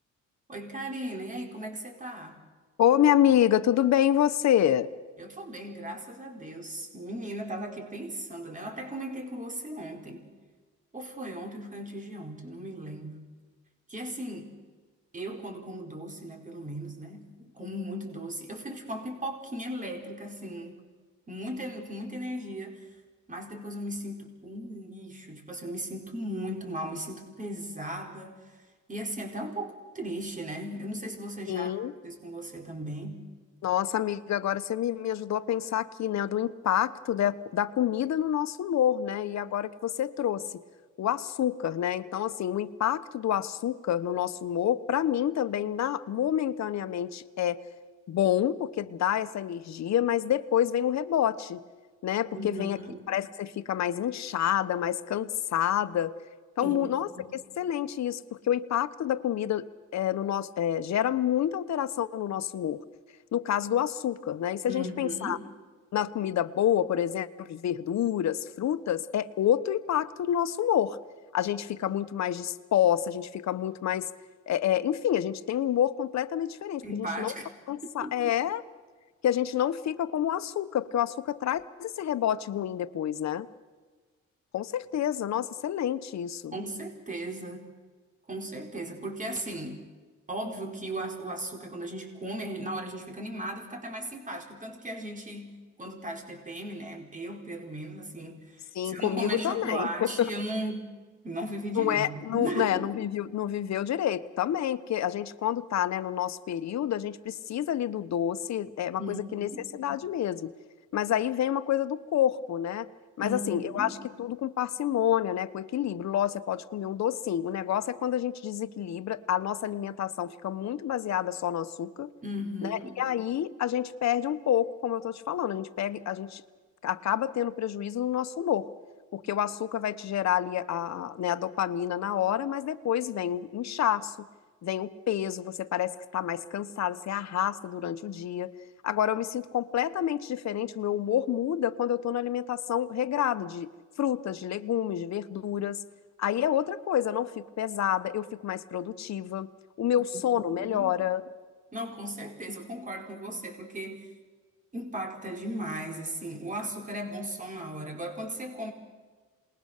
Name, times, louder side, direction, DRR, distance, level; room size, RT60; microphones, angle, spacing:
voice 1, 0.5-2.4 5.2-10.3 10.9-13.2 13.9-14.5 15.1-20.8 21.3-22.9 23.3-31.7 32.0-33.2 52.3-53.1 56.6-57.3 64.7-65.4 76.8-77.5 77.8-78.1 86.5-87.6 88.3-89.8 90.3-95.5 95.8-100.9 101.2-103.0 103.4-103.5 109.0-109.7 113.2-114.0 122.2-123.0 150.0-150.2 150.6-150.9 151.7-154.1 154.7-158.7, right 1 dB, 25° right, 2 dB, 4.5 m, -37 dB
voice 2, 2.8-4.9 31.5-31.9 33.6-40.6 41.0-47.6 48.1-51.6 52.0-52.8 53.1-56.1 56.6-62.8 63.3-65.4 65.9-71.0 71.3-74.1 74.5-77.3 77.7-78.6 79.2-83.5 84.5-86.6 98.7-99.9 100.2-100.3 101.8-110.5 110.9-112.9 113.2-122.1 122.6-126.4 126.8-128.7 129.1-134.1 134.6-138.5 138.8-143.7 144.0-145.8 146.2-149.5 149.8-151.2, left 10 dB, 65° left, 12 dB, 1.1 m, -28 dB
27.5 x 20.5 x 6.7 m, 1.4 s
cardioid pair, 90°, 30 cm